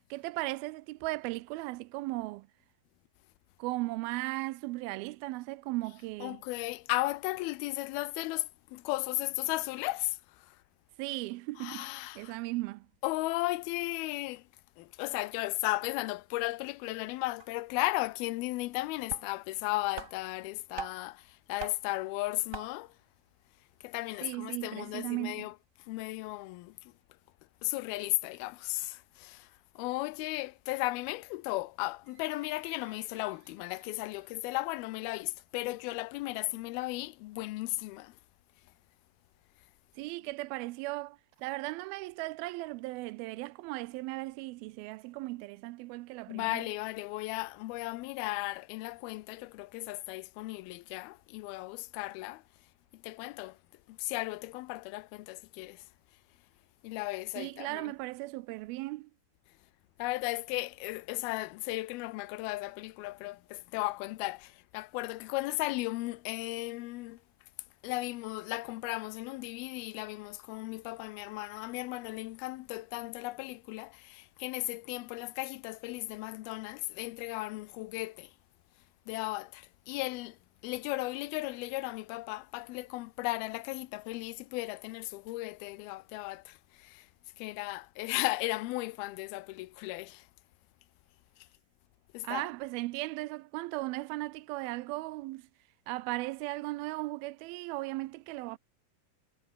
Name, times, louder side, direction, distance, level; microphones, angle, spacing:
voice 1, 0.0-2.5 3.6-6.4 11.0-12.9 24.2-25.5 40.0-46.7 57.4-59.1 92.2-95.4 95.9-98.6, right 20 dB, 85° right, 2.5 m, -37 dB
voice 2, 6.2-10.6 11.6-12.4 13.0-14.5 14.8-22.9 23.8-25.5 25.9-26.8 27.6-29.5 29.8-38.2 46.3-52.4 52.9-53.6 53.9-55.8 56.8-57.9 60.0-67.2 67.8-78.3 79.1-80.4 80.6-87.1 87.4-90.3 92.1-92.5, left 20 dB, 85° left, 2.7 m, -35 dB
sound 1, 17.1-17.2 17.4-17.6 18.7-18.8 19.1-19.6 20.0-21.2 21.6-22.0 22.5-23.0, right 4 dB, 25° right, 2.1 m, -42 dB
Livestock farm animals working animals, 31.7-34.3 34.7-35.0 35.3-35.4 36.0-36.1 36.4-36.5 36.7-36.8 37.3-37.6 38.2-38.3 38.5-38.6 38.8-38.9 39.1-39.2 39.6-39.7 40.2-40.3 40.8-40.9, right 5 dB, 65° right, 7.4 m, -63 dB
omnidirectional pair, 4.3 m